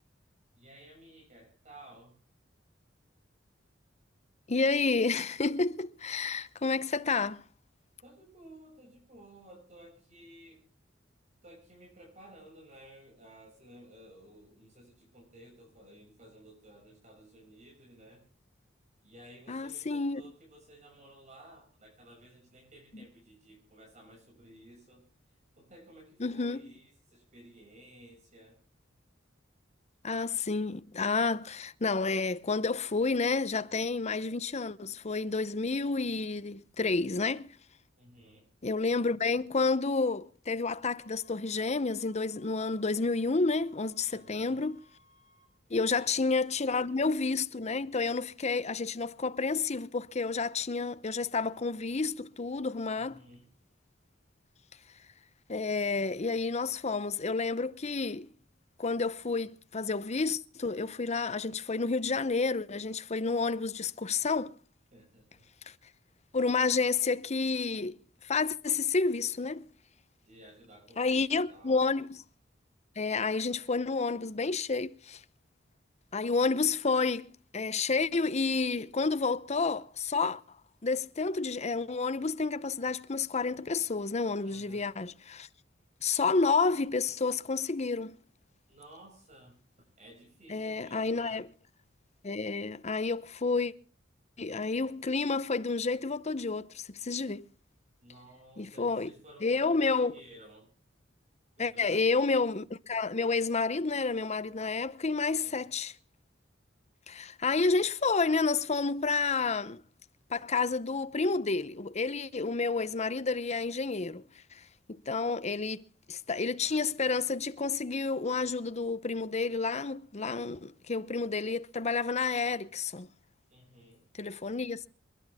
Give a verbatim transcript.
E aí, amiga, que tal? E aí? Como é que você tá? Tô de boa, tô de boa, tô aqui, tô aqui me preparando, né? A cine- eh, o- não sei se eu te contei, eu tô fa- indo fazer um doutorado nos Estados Unidos, né? E aí você Ah, me sim. contou que você já morou lá. Daquela vez a gente nem teve tempo de, de conversar mais sobre isso. Conta aí como é que foi Uhum. isso, essa experiência. Ah, sim. Ah, não, é, quando eu fui, né, já tem mais de vinte anos. Foi em dois mil e três, né? Uhum, Eu lembro bem quando teve o ataque das Torres Gêmeas em dois, no ano dois mil e um, né, onze de uhum, setembro, e eu já tinha tirado meu visto, né? Então eu não fiquei, a gente não ficou apreensivo porque eu já tinha, eu já estava com visto, tudo arrumado. uhum, É, e aí nós fomos. Eu lembro que quando eu fui fazer o visto, eu fui lá, a gente foi no Rio de Janeiro, a gente foi num ônibus de excursão por uma agência que faz esse serviço, né? de ajudar com Aí visto e eu, no tal. ônibus, é, aí a gente foi no ônibus bem cheio. Aí o ônibus foi, é, cheio e quando voltou, só desse tanto de, é, um ônibus tem capacidade para umas quarenta pessoas, né? Um ônibus de Aham. viagem. Só nove pessoas conseguiram. Nossa, é difícil Aí mesmo, na né? Aí eu fui, aí o clima foi de um jeito e voltou de outro, você precisa de ver. E Nossa, e vocês foi foram eu, como meu, conseguiram? é, Vocês. eu, meu, no ca- meu ex-marido, né, era meu marido na época, e mais sete. Aí a gente foi, né, nós fomos para para casa do primo dele. O- Ele, o meu ex-marido, ele é engenheiro. Então, ele, está- ele tinha esperança de conseguir uma ajuda do primo dele lá, no- lá, que o primo dele trabalhava na Ericsson, Uhum. telefonia.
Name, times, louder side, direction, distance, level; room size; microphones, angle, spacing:
voice 1, 0.6-2.1 8.0-10.6 11.4-18.2 19.0-25.0 25.6-28.6 38.0-38.5 44.1-44.6 45.8-47.0 53.0-53.6 64.9-65.7 70.3-71.9 84.4-84.9 88.7-89.6 90.0-91.4 98.0-100.7 101.6-102.3 105.4-105.8 123.5-124.0, right 1 dB, 40° right, 6.5 m, -55 dB
voice 2, 4.5-7.4 19.5-20.2 26.2-26.6 30.0-37.6 38.6-44.8 45.7-53.2 55.5-58.3 58.8-64.5 66.3-68.0 68.2-69.7 71.0-72.2 73.0-75.2 76.1-80.4 80.8-85.5 86.0-88.1 90.5-91.5 92.2-93.7 94.4-97.5 98.6-99.1 99.4-100.1 101.6-105.9 107.1-109.8 110.3-114.2 114.9-115.8 116.1-123.1 124.2-124.9, left 4 dB, 35° left, 0.7 m, -30 dB
sound 1, 41.0-45.5, left 2 dB, 85° right, 6.4 m, -65 dB
27.5 x 11.5 x 3.5 m
head